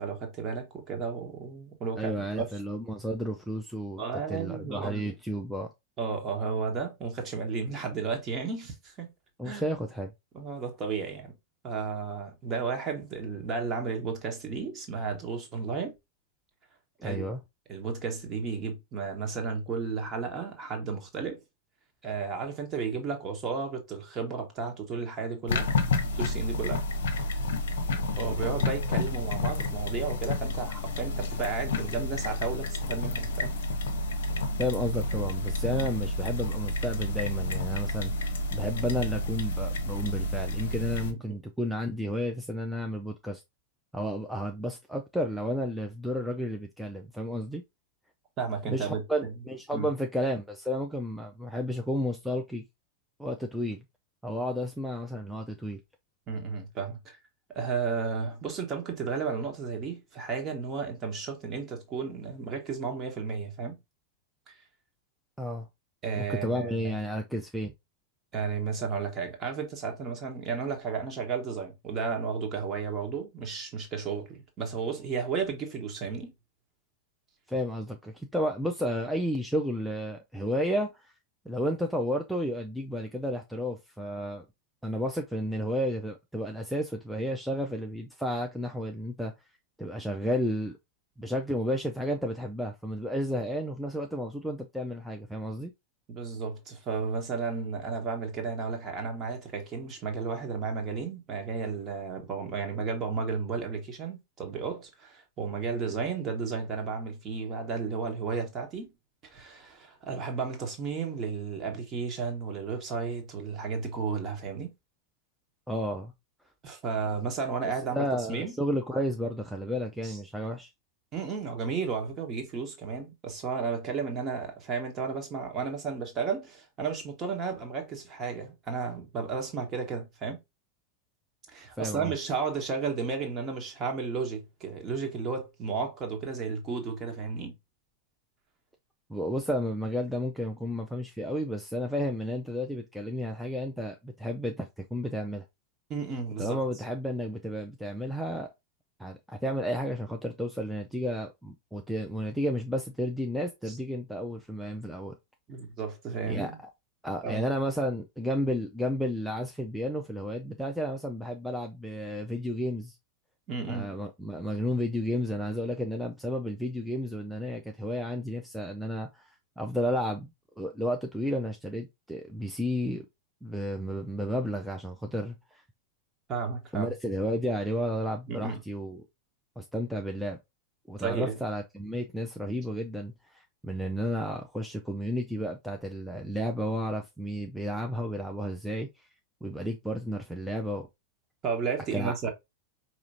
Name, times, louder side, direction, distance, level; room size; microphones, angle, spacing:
voice 1, 0.0-2.5 4.0-5.1 6.0-9.1 9.4-9.6 10.3-11.4 11.6-15.9 17.0-17.3 17.7-21.4 22.0-25.7 26.1-26.8 27.2-27.3 28.2-33.5 41.1-41.2 48.4-49.3 49.7-49.9 56.3-57.2 57.5-63.8 66.0-67.0 68.3-76.3 96.1-108.9 109.2-114.7 116.6-118.6 120.0-120.2 121.1-130.4 131.5-137.5 145.9-146.6 153.7-153.8 155.5-156.6 157.2-157.5 163.5-164.0 176.3-176.9 178.3-178.6 181.0-181.4 191.4-192.3, right 5 dB, 30° right, 1.4 m, -33 dB
voice 2, 2.0-4.0 4.3-5.7 9.4-10.1 17.0-17.4 34.6-43.4 43.9-47.6 48.7-52.6 53.2-53.8 54.2-55.8 65.4-65.7 66.2-67.7 77.5-81.1 81.5-84.4 84.8-89.3 89.8-90.8 91.2-95.7 115.7-116.1 118.0-120.7 131.8-132.1 139.1-145.4 146.4-148.5 149.0-155.1 156.2-156.5 157.0-162.9 163.7-170.3 170.6-173.0 173.4-175.6 176.7-179.1 179.6-180.4 180.9-188.9 189.4-190.9 191.9-192.3, equal, ahead, 0.5 m, -32 dB
sound 1, 25.5-41.1, left 2 dB, 60° left, 0.7 m, -30 dB
4.9 x 3.0 x 2.8 m
figure-of-eight pair, 90°, 0 cm